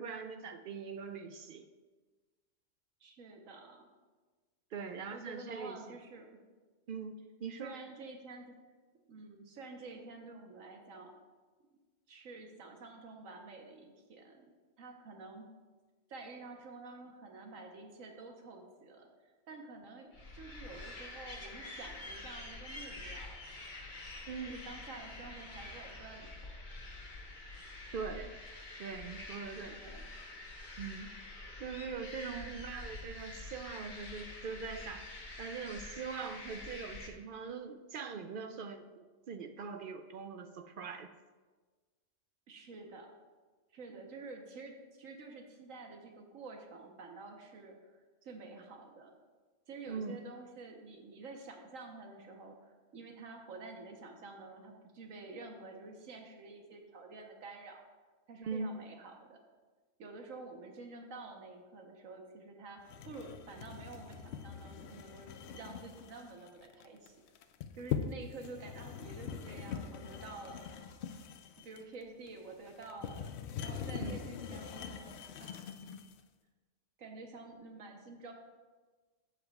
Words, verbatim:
不然就想订一个旅行。是的，对，然后这些旅行，就是，嗯，你说，虽然这一天，嗯，虽然这一天对我们来讲是想象中完美的一天，它可能在日常生活当中很难把这一切都凑齐了，但可能就是有的时候我们想着这样的一个目标，就是当下的生活才是有问题。对，对，你说的对，嗯。就是有这种很大的这种希望的时候，就就在想，当这种希望和这种情况降临的时候，自己到底有多么的 surprise？是的，是的，就是其实其实就是期待的这个过程，反倒是最美好的。其实有些东西你，你你在想象它的时候，因为它活在你的想象当中，它不具备任何就是现实的一些条件的干扰，它是非常美好的。嗯，有的时候我们真正到了那一刻的时候，其实它不如反倒没有我们想象当中让自己那么那么的开心，就是那一刻就感到别的是这样，我得到了，比如 P H D 我得到了，然后在这个事情当中，感觉像满心朝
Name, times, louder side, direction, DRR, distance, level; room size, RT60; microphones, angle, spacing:
voice 1, 0.0-1.7 4.7-5.9 6.9-7.8 24.3-24.5 27.9-28.3 28.8-29.8 30.8-31.1 31.6-35.1 35.4-41.1 43.9-44.0 49.9-50.2 58.4-58.7 74.0-74.2, right 5 dB, 65° right, 7 dB, 0.5 m, -42 dB
voice 2, 3.0-3.9 5.1-6.4 7.6-8.6 9.1-11.1 12.1-14.5 14.8-15.5 16.1-23.4 24.4-26.6 29.6-30.0 32.3-32.6 42.5-43.1 43.7-49.1 49.7-57.8 58.3-59.4 60.0-67.1 67.8-70.7 71.6-73.2 73.6-75.7 77.0-78.3, right 3 dB, 85° right, 3 dB, 1.4 m, -49 dB
sound 1, 20.1-37.1, left 2 dB, 40° left, 1.2 m, -47 dB
Axe Drag, 62.9-76.2, left 7 dB, 65° left, 0.8 m, -42 dB
12.5 x 7.7 x 2.3 m, 1.4 s
omnidirectional pair, 1.3 m